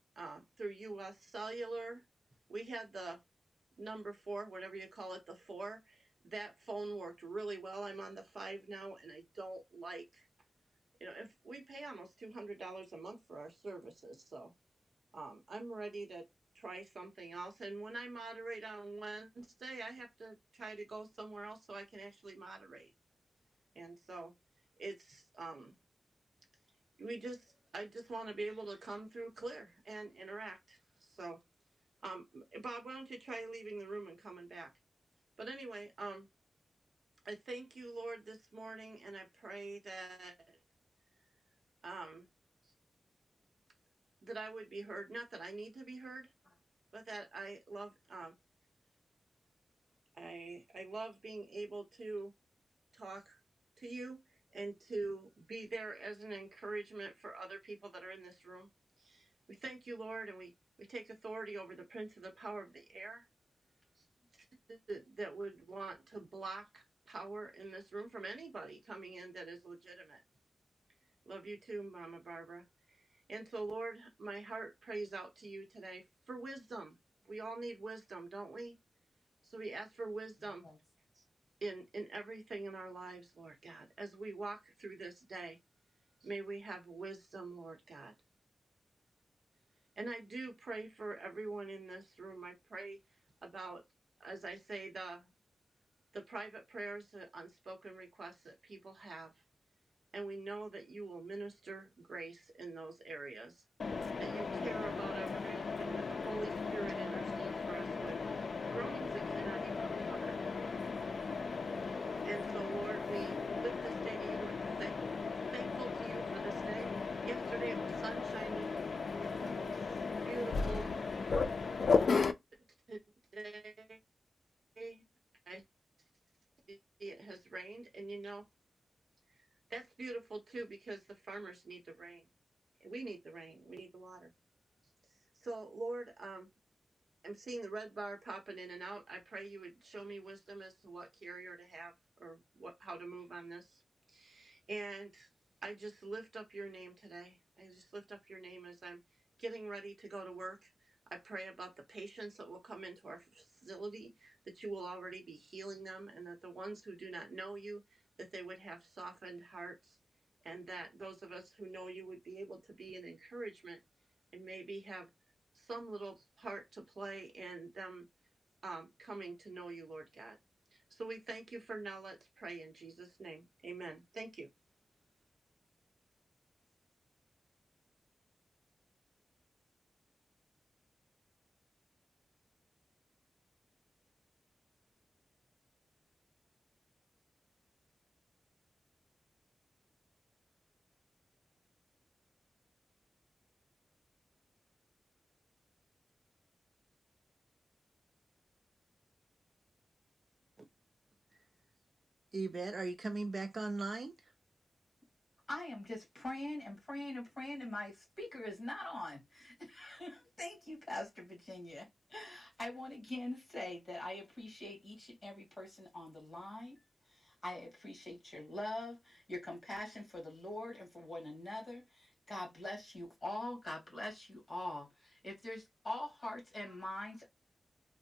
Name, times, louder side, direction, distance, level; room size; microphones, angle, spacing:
voice 1, 0.0-2.0 2.5-3.2 3.8-10.3 11.0-14.5 15.1-16.3 16.5-22.9 23.7-24.3 24.8-25.7 27.0-31.4 32.0-34.7 35.4-36.3 37.2-40.6 41.8-42.3 44.2-46.3 46.9-48.3 50.1-52.3 52.9-53.4 53.8-54.2 54.5-58.7 59.0-60.5 60.9-63.3 64.0-64.1 64.4-70.2 71.3-76.0 76.3-76.9 77.3-78.7 79.4-80.7 81.2-81.3 81.6-85.6 86.2-88.1 90.0-93.0 93.4-93.8 94.2-95.3 96.1-99.3 100.1-103.6 104.2-110.4 111.9-115.0 115.5-118.7 119.2-120.9 121.9-122.2 122.9-123.0 123.3-124.0 124.8-125.0 125.5-125.6 126.7-128.4 129.4-132.3 132.8-134.3 135.4-136.5 137.2-141.9 142.2-143.8 144.1-145.3 145.6-149.0 149.4-160.0 160.4-163.8 164.3-165.1 165.5-168.1 168.6-170.4 170.7-174.5, right 3 dB, 65° right, 0.8 m, -45 dB
Mechanisms, 103.8-122.3, left 4 dB, 60° left, 0.4 m, -36 dB
voice 2, 202.3-204.3, right 3 dB, 45° right, 0.3 m, -38 dB
voice 3, 205.5-216.8 217.1-227.3, left 1 dB, 30° left, 1.7 m, -44 dB
3.3 x 2.1 x 2.6 m
wide cardioid pair, 150°, 0 cm